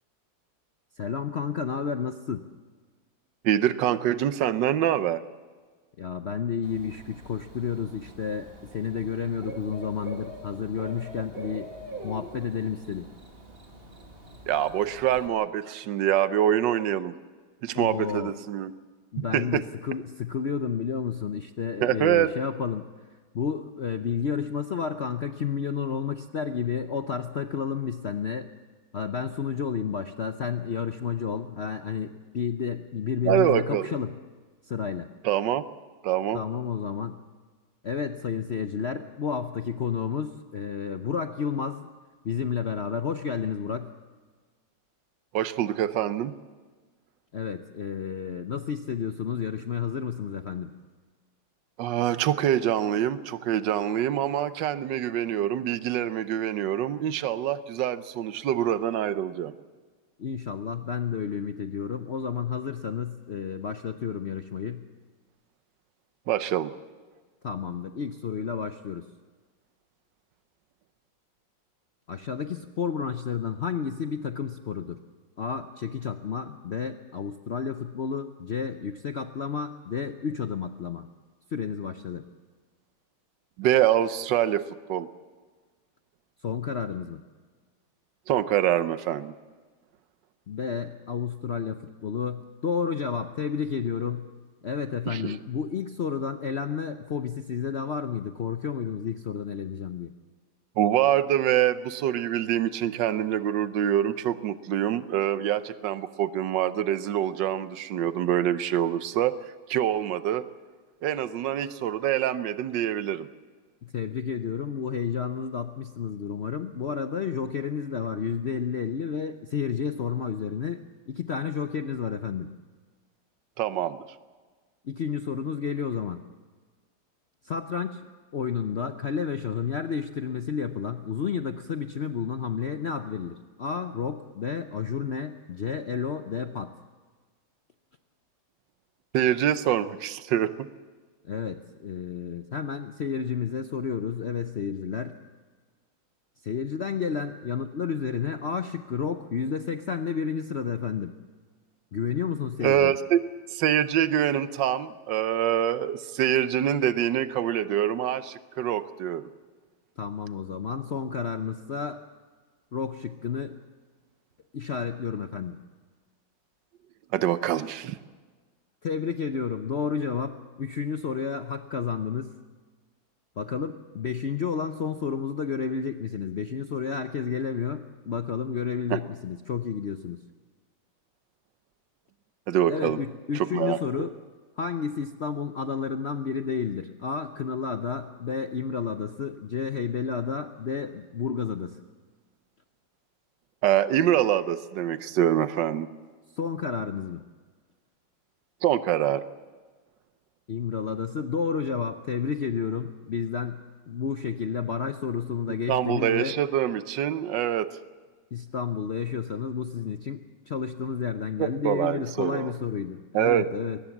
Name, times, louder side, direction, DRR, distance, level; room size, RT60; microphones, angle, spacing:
voice 1, 1.0-2.4 6.0-11.7 12.0-13.1 17.7-18.3 19.1-22.9 23.3-28.5 28.9-34.2 34.7-35.1 36.3-37.2 37.8-41.9 42.2-43.9 47.3-50.7 60.2-64.8 67.4-69.1 72.1-75.0 75.4-81.1 81.5-82.2 86.4-87.2 90.5-94.3 94.6-100.1 113.8-122.5 124.8-126.2 127.4-128.0 128.3-136.7 141.2-145.1 146.4-151.1 151.9-153.0 160.0-162.0 162.7-163.5 164.5-165.6 168.8-172.3 173.4-180.2 182.7-184.1 184.6-191.8 196.4-197.2 200.5-206.4 208.3-213.8, left 7 dB, 65° left, 9 dB, 0.6 m, -31 dB
voice 2, 3.4-5.2 14.5-17.1 17.6-18.7 19.2-19.6 21.8-22.3 33.2-33.9 35.2-35.6 36.0-36.4 45.3-46.3 51.8-59.5 66.3-66.7 83.6-84.6 84.9-85.1 88.3-89.3 95.1-95.4 100.8-109.3 109.7-110.4 111.0-113.3 123.6-124.0 139.1-140.7 152.6-153.2 153.5-159.3 167.1-168.0 178.9-179.0 182.5-183.0 183.3-184.1 193.6-195.9 198.6-199.2 205.7-207.7 211.4-212.5 213.1-213.4, right 11 dB, 70° right, 14 dB, 1.4 m, -25 dB
Bird / Cricket, 6.6-15.3, right 1 dB, 30° right, 2.4 m, -44 dB
22.0 x 19.0 x 7.2 m, 1.4 s
omnidirectional pair, 2.1 m